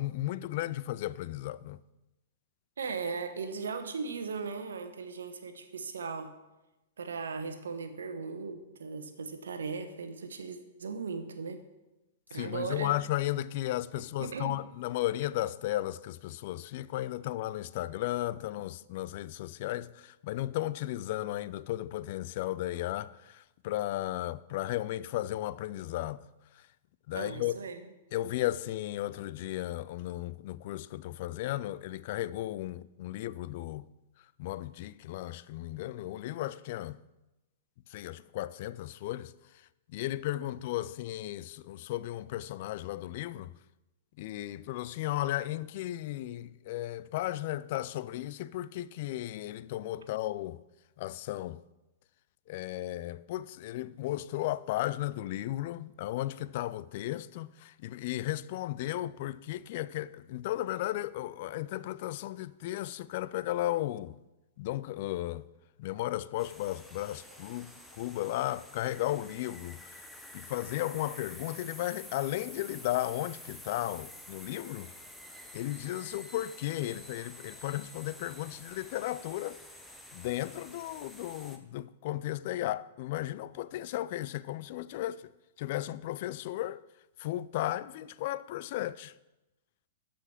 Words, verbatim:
muito grande de fazer aprendizado, né? É, eles já utilizam, né, a inteligência artificial para responder perguntas, fazer tarefa, eles utilizam muito, né? Sim, mas eu Agora, acho ainda que as pessoas estão, na maioria das telas que as pessoas ficam, ainda estão lá no Instagram, estão nos- nas redes sociais, mas não estão utilizando ainda todo o potencial da I A para para realmente fazer um aprendizado. Daí ah, isso eu, é. eu vi assim outro dia no, no curso que eu estou fazendo, ele carregou um, um livro do Moby Dick lá, acho que não me engano, o livro acho que tinha, não sei, acho que quatrocentas folhas, e ele perguntou assim so- sobre um personagem lá do livro, e falou assim, olha, em que eh, página ele está sobre isso e por que que ele tomou tal ação? É, putz, ele mostrou a página do livro, aonde que estava o texto, e, e respondeu por que que... aque- Então, na verdade, o- a interpretação de texto, se o cara pega lá o Dom, Ca- ah, Memórias Póstumas Brás Cu- Cuba, lá, carregar o livro e fazer alguma pergunta, ele vai, além de ele dar onde que está no livro, ele diz o porquê, ele, ele, ele pode responder perguntas de literatura dentro do, do, do contexto da I A. Imagina o potencial que é isso. É como se você tivesse, tivesse um professor full time vinte e quatro por sete.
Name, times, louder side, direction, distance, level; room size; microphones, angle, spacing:
voice 1, 0.0-1.8 12.3-26.2 26.5-26.7 27.1-27.6 28.1-33.9 34.4-37.0 37.9-43.5 44.2-50.6 51.0-51.6 52.5-64.2 64.6-65.5 65.8-70.0 70.3-74.9 75.5-79.6 80.1-85.3 85.6-86.8 87.2-89.1, left 15 dB, 50° left, 0.4 m, -35 dB
voice 2, 2.8-6.3 7.0-11.6 12.3-12.9 14.2-14.6 27.1-27.8, right 5 dB, 75° right, 1.2 m, -38 dB
sound 1, 66.4-81.6, left 1 dB, 5° left, 1.1 m, -49 dB
14.0 x 5.1 x 5.8 m
figure-of-eight pair, 105°, 0 cm